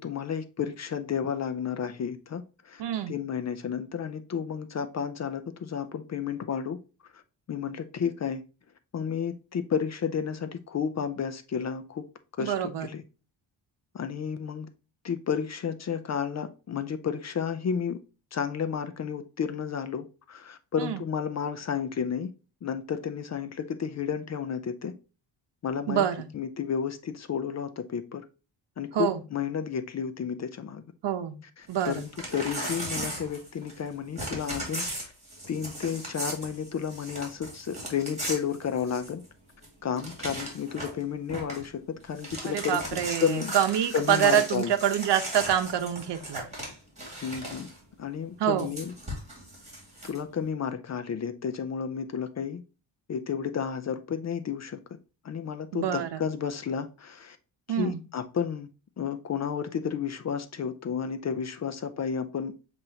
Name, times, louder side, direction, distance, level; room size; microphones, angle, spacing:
voice 1, 0.0-6.8 7.1-7.2 7.5-8.4 8.9-12.0 12.4-13.0 13.9-14.7 15.0-18.0 18.3-22.3 22.6-24.9 25.6-26.1 26.3-28.2 28.8-30.8 31.6-35.1 35.5-39.2 39.8-42.9 43.2-43.5 43.9-44.7 47.2-47.7 48.0-48.9 50.0-52.6 53.1-54.8 55.2-57.4 57.7-58.7 59.0-62.5, left 7 dB, 40° left, 0.4 m, -32 dB
voice 2, 2.8-3.1 12.4-12.9 20.8-21.0 25.9-26.3 28.9-29.2 31.0-31.4 31.7-32.0 42.4-46.5 48.4-48.7 55.7-56.2 57.7-58.0, right 10 dB, 65° right, 0.8 m, -26 dB
Crumpling crinkling / Tearing, 31.7-33.9 34.1-39.3 39.6-39.7 40.0-41.0 41.3-41.7 42.0-47.8 48.6-50.2, right 1 dB, 15° right, 2.3 m, -37 dB
7.3 x 2.7 x 2.7 m
cardioid pair, 135°, 46 cm